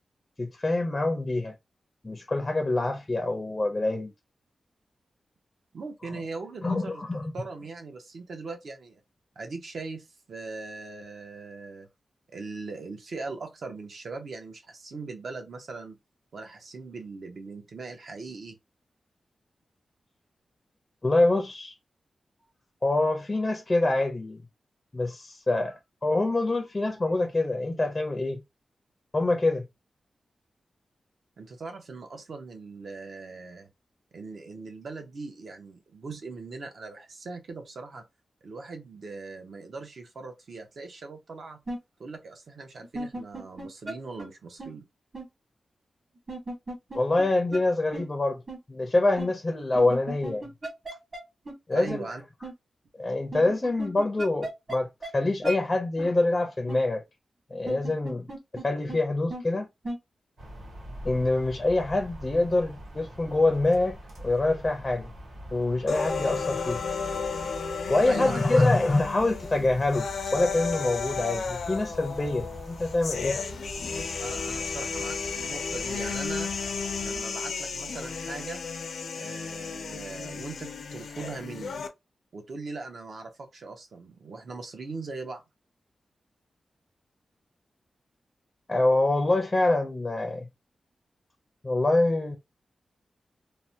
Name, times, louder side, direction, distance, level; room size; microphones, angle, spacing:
voice 1, 0.4-1.5 2.0-4.1 6.1-6.2 6.6-7.3 21.0-21.7 22.8-24.4 24.9-28.4 29.1-29.7 46.9-48.4 48.7-50.4 51.7-52.1 52.9-57.0 57.5-59.7 61.0-65.1 65.5-66.8 67.9-73.4 88.7-90.5 91.6-92.4, left 2 dB, 20° left, 0.4 m, -25 dB
voice 2, 5.7-7.0 7.3-9.0 9.4-11.9 12.3-16.0 16.3-18.6 31.4-33.7 34.1-38.0 38.4-41.6 42.0-44.8 51.7-52.2 68.1-68.7 74.2-76.5 77.0-78.6 79.1-81.8 82.3-85.4, right 3 dB, 55° right, 0.7 m, -40 dB
sound 1, 41.7-41.8 42.8-43.9 44.2-44.3 44.6-44.7 45.1-45.2 46.3-47.2 47.5-47.6 47.9-48.0 48.5-48.6 49.2-49.3 49.7-51.2 51.5-51.6 51.9-52.0 52.4-52.5 53.3-54.8 55.0-55.1 55.4-55.5 56.0-56.1 56.7-56.8 57.5-58.6 58.9-59.0 59.3-59.4 59.8-60.0, right 2 dB, 35° right, 1.3 m, -36 dB
sound 2, 60.4-77.2, equal, 85° right, 1.6 m, -43 dB
sound 3, 65.9-81.9, left 5 dB, 90° left, 0.5 m, -33 dB
3.1 x 2.1 x 2.7 m
wide cardioid pair, 180°, 0 cm